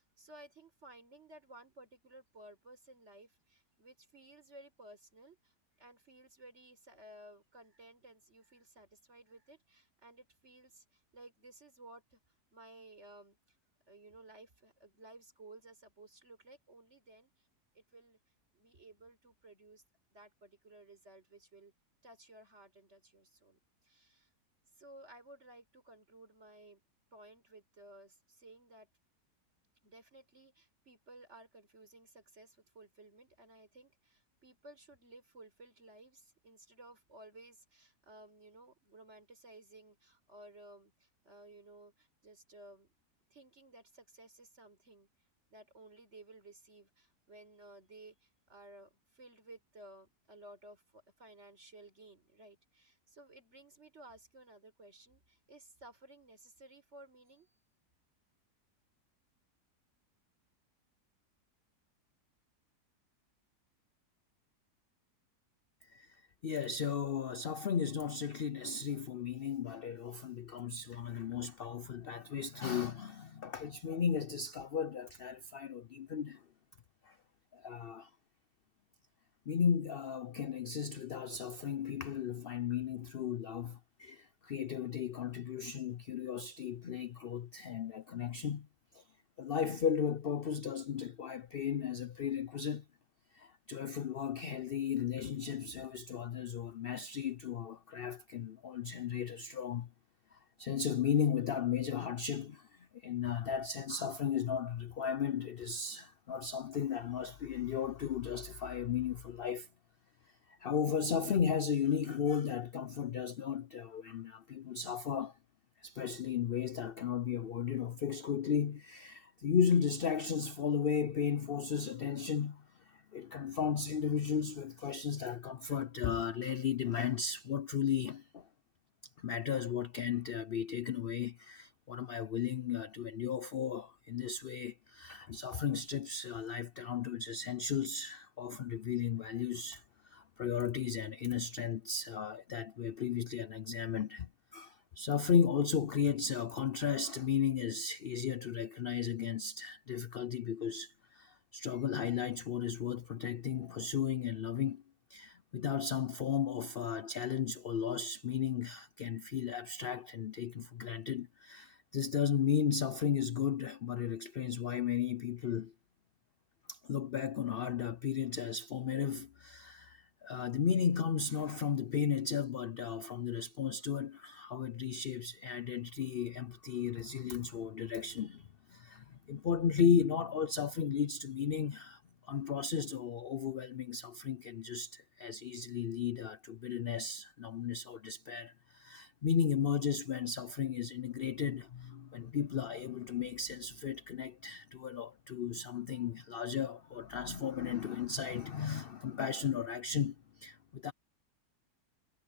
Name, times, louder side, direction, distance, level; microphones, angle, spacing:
voice 1, 0.0-12.2 12.5-13.6 13.9-17.5 17.7-18.2 18.5-19.8 20.1-21.7 22.0-24.3 24.8-26.8 27.1-28.9 29.8-42.9 43.3-45.1 45.5-57.5, right 2 dB, 40° right, 4.7 m, -56 dB
voice 2, 66.4-76.4 77.1-77.2 77.5-78.1 79.5-88.7 88.9-89.0 89.4-92.8 93.3-99.9 100.6-102.7 103.0-109.7 110.6-115.3 115.8-128.5 129.2-154.8 155.1-165.7 166.7-200.9, left 7 dB, 70° left, 0.5 m, -35 dB
omnidirectional pair, 1.8 m